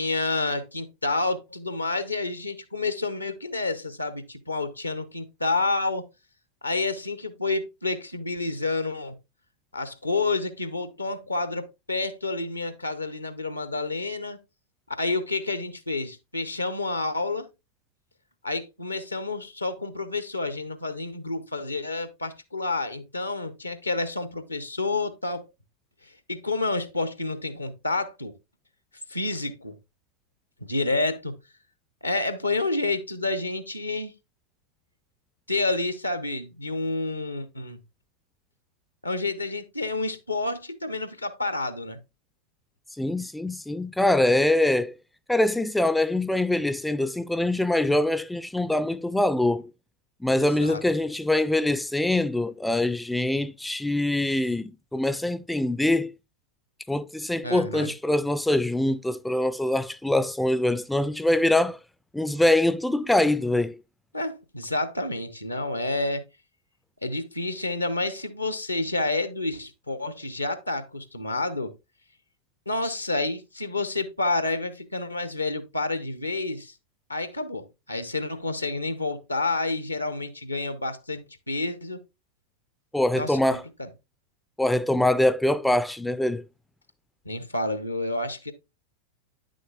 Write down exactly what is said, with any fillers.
tinha quintal, tudo mais, e a gente começou meio que nessa, sabe? Tipo, uma altinha no quintal. Aí assim que foi flexibilizando as coisas, que voltou uma quadra perto ali, minha casa ali na Vila Madalena. Aí o que que a gente fez? Fechamos a aula, aí começamos só com o professor, a gente não fazia em grupo, fazia particular. Então tinha que era só um professor, tal. E como é um esporte que não tem contato físico direto, é, foi um jeito da gente ter ali, sabe, de um... É um jeito da gente ter um esporte e também não ficar parado, né? Sim, sim, sim. Cara, é. Cara, é essencial, né? A gente vai envelhecendo assim. Quando a gente é mais jovem, acho que a gente não dá muito valor. Mas à medida que a Exato. gente vai envelhecendo, a gente começa a entender quanto isso é importante Aham. para as nossas juntas, para as nossas articulações, velho. Senão a gente vai virar uns velhinhos tudo caído, velho. É, exatamente, não é. É difícil, ainda mais se você já é do esporte, já tá acostumado. Nossa, aí se você parar e vai ficando mais velho, para de vez, aí acabou. Aí você não consegue nem voltar, aí geralmente ganha bastante peso. Pô, Nossa, aí retomar. fica. Pô, a retomada é a pior parte, né, velho? Nem fala, viu? Eu acho que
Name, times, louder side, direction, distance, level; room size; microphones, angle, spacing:
voice 1, 0.0-6.1 6.6-9.2 9.7-14.4 15.0-17.5 18.4-25.4 26.0-28.3 29.1-29.8 30.6-31.4 32.0-34.1 35.5-37.8 39.0-42.0 50.4-50.8 57.4-57.9 64.1-66.2 67.0-71.8 72.7-76.7 77.1-81.2 81.5-82.0 83.1-83.9 87.2-88.5, left 2 dB, 85° left, 0.9 m, -29 dB
voice 2, 43.0-44.9 45.3-49.7 50.2-56.1 56.9-61.8 62.1-63.8 82.9-83.6 84.6-86.4, left 1 dB, 5° left, 0.3 m, -24 dB
9.6 x 6.3 x 2.4 m
figure-of-eight pair, 90°, 0 cm